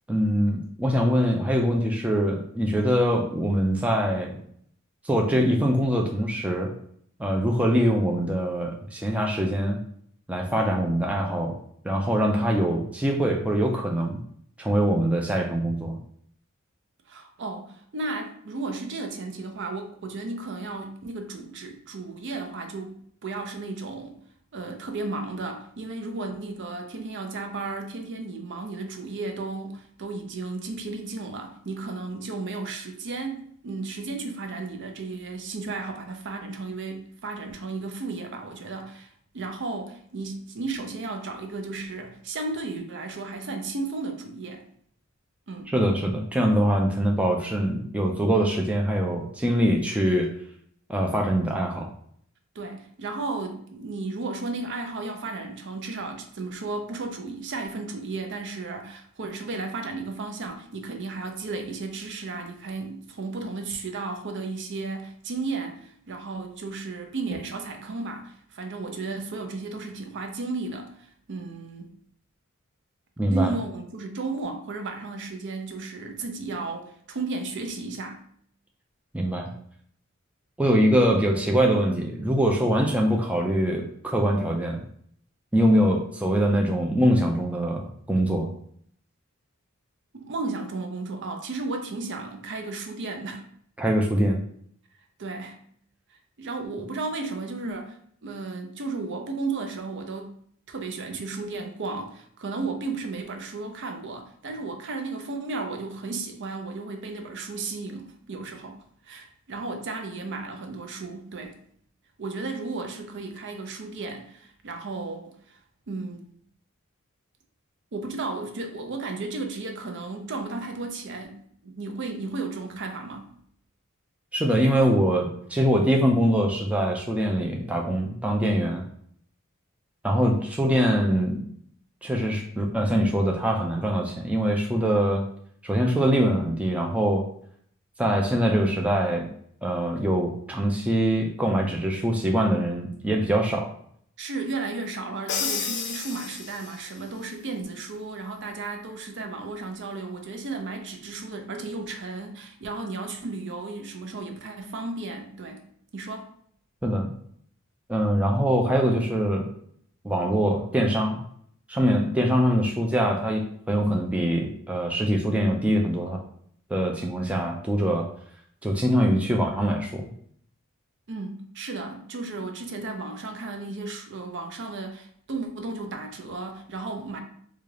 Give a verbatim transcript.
嗯，我想问，还有个问题是，你觉得我们在做这一份工作的同时，呃，如何利用我们的闲暇时间来发展我们的爱好，然后让它有机会或者有可能成为我们的下一份工作？哦，那如果是这个前提的话，我我觉得你可能要那个主职主业的话，就不要是那种呃特别忙的，因为如果那个天天要加班儿，天天你忙你的主业都都已经精疲力尽了，你可能就没有时间。嗯，时间去发展你的这些兴趣爱好，把它发展成一为发展成一个副业吧，我觉得。然后你你首先要找一个就是相对于来说还算轻松的主业，嗯。是的，是的，这样的话，你才能保持有足够的时间还有精力去呃发展你的爱好。对，然后你如果说那个爱好要发展成至少怎么说，不说主下一份主业，但是或者是未来发展的一个方向，你肯定还要积累一些知识啊，你可以从不同的渠道获得一些经验，然后就是避免少踩坑吧。反正我觉得所有这些都是挺花精力的，嗯，利明白。用就是周末或者晚上的时间，就是自己要充电学习一下。明白。我有一个比较奇怪的问题，如果说完全不考虑客观条件，你有没有所谓的那种梦想中的工作？梦想中的工作哦，其实我挺想开一个书店的，开个书店？对。然后我不知道为什么，就是呃，就是我不工作的时候，我都特别喜欢去书店逛。可能我并不是每本书都看过，但是我看着那个封面儿我就很喜欢，我就会被那本书吸引，有时候。然后我家里也买了很多书，对，我觉得如果是可以开一个书店，然后嗯，我不知道，我觉得我我感觉这个职业可能赚不到太多钱，你会你会有这种看法吗？是的，因为我其实我第一份工作是在书店里打工当店员，然后书店确实是呃像你说的，它很难赚到钱，因为书的首先书的利润很低，然后在现在这个时代，呃有长期购买纸质书习惯的人也比较少。是越来越少了，特别是因为数码时代嘛，什么都是电子书，然后大家都是在网络上交流。我觉得现在买纸质书的，而且又沉，然后你要去旅游，什么时候也不太方便。对，你说，是的。嗯，然后还有个就是网络电商上面，电商上面的书价，它很有可能比呃实体书店要低很多的情况下，读者就倾向于去网上买书。嗯，是的，就是我之前在网上看的那些书，呃网上的动不动就打折，然后买。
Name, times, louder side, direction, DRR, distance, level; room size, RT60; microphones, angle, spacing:
voice 1, 0.1-4.4 5.0-6.7 7.2-9.8 10.3-11.6 11.8-14.2 14.6-16.0 45.7-50.3 50.9-51.9 73.2-73.5 79.1-79.5 80.6-84.8 85.5-88.5 93.8-94.4 124.3-128.8 130.0-131.4 132.0-135.2 135.6-137.3 138.0-139.3 139.6-143.7 156.8-157.1 157.9-159.5 160.0-161.2 161.7-166.2 166.7-168.1 168.6-170.1, equal, 5° right, 0 dB, 0.4 m, -23 dB
voice 2, 17.1-24.1 24.5-39.1 39.3-44.6 45.5-45.7 52.5-71.9 73.3-78.2 90.1-93.4 95.2-95.6 96.4-100.3 100.7-111.6 112.2-115.6 115.9-116.2 117.9-123.3 144.2-155.6 155.9-156.3 171.1-177.2, right 3 dB, 60° right, 4 dB, 0.5 m, -34 dB
Crash cymbal, 145.3-147.0, left 5 dB, 55° left, 0.5 m, -31 dB
3.7 x 2.3 x 3.2 m, 0.63 s
head